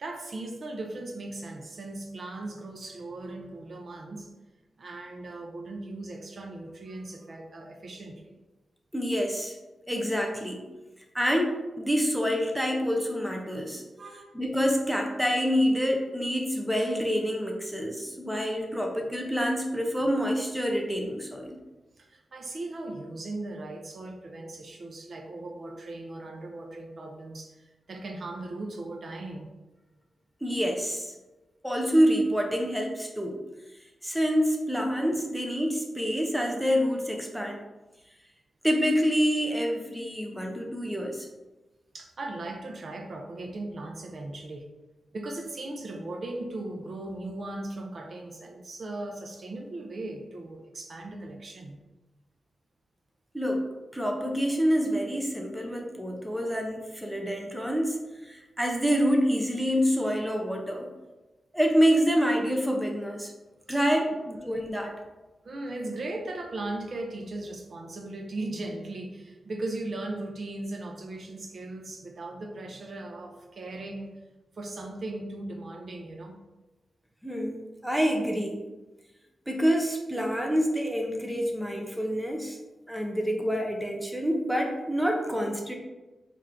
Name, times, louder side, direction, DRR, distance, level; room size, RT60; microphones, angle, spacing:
voice 1, 0.0-4.3 4.8-8.4 14.0-14.3 18.3-18.4 22.0-29.5 41.9-44.7 45.1-51.8 63.7-63.8 64.1-64.2 65.4-74.2 74.6-76.4, right 2 dB, 50° right, 3 dB, 0.5 m, -38 dB
voice 2, 8.9-9.6 9.9-10.6 11.1-13.8 14.3-21.6 30.4-31.1 31.6-33.4 34.0-37.6 38.6-41.3 53.3-53.6 53.9-58.0 58.2-60.9 61.5-63.3 63.7-64.9 77.2-78.6 79.5-82.6 82.9-85.8, equal, ahead, 1 dB, 0.5 m, -27 dB
3.6 x 2.5 x 4.3 m, 1.1 s
wide cardioid pair, 135°, 0 cm